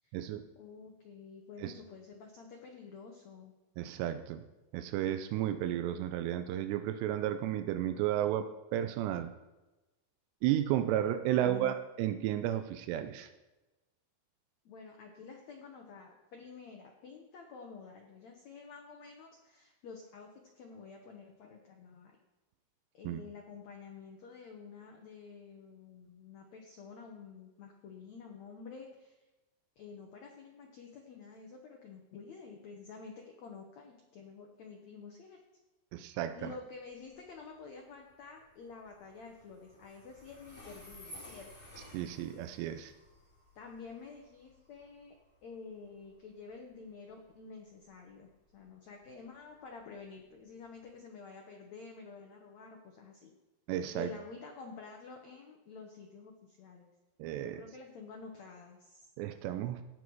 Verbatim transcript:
Eso, Ok, bueno, es eso puede ser bastante peligroso. exacto. Eso es muy peligroso en realidad. Entonces yo prefiero andar con mi termito de agua personal y comprar el Bueno, agua en tiendas oficiales. bueno, aquí las tengo anotadas. Primera, pinta cómoda. Yo ya sé más o menos los outfits que me voy a poner para el carnaval. Mm. El acompañamiento de una, de una persona, un masculina, un hombre, eh, no para fines machistas ni nada de eso, pero que nos cuide y precisamente que conozca y que mejor que mi primo, ¿cierto? Exactamente. Lo que me dijiste que no me podía faltar, la batalla de flores. A ese sí es el imperdible, ¿cierto? Sí, sí, así es. También me dijiste eh, que lleve el dinero necesario, o sea, no saque de más para prevenir precisamente que se me vaya a perder, me lo vayan a robar o cosas así. Y el Exacto. agüita comprarlo en los sitios oficiales. Yo creo que las tengo anotadas. Estamos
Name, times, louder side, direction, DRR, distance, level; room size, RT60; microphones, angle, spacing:
voice 1, 0.5-3.5 11.2-11.7 14.6-22.2 22.9-29.2 29.8-35.4 36.3-41.5 43.5-45.1 45.4-53.3 53.9-56.9 57.4-59.1, left 5 dB, 90° left, 2 dB, 1.5 m, -50 dB
voice 2, 3.8-4.4 4.7-8.5 8.7-9.3 10.4-13.3 23.0-23.2 35.9-36.5 41.9-42.9 53.7-54.1 57.2-57.6 59.2-59.8, right 12 dB, 85° right, 9 dB, 2.8 m, -33 dB
Train, 36.1-50.9, left 1 dB, 15° left, 2.9 m, -57 dB
17.5 x 6.2 x 4.7 m, 1.1 s
omnidirectional pair, 4.8 m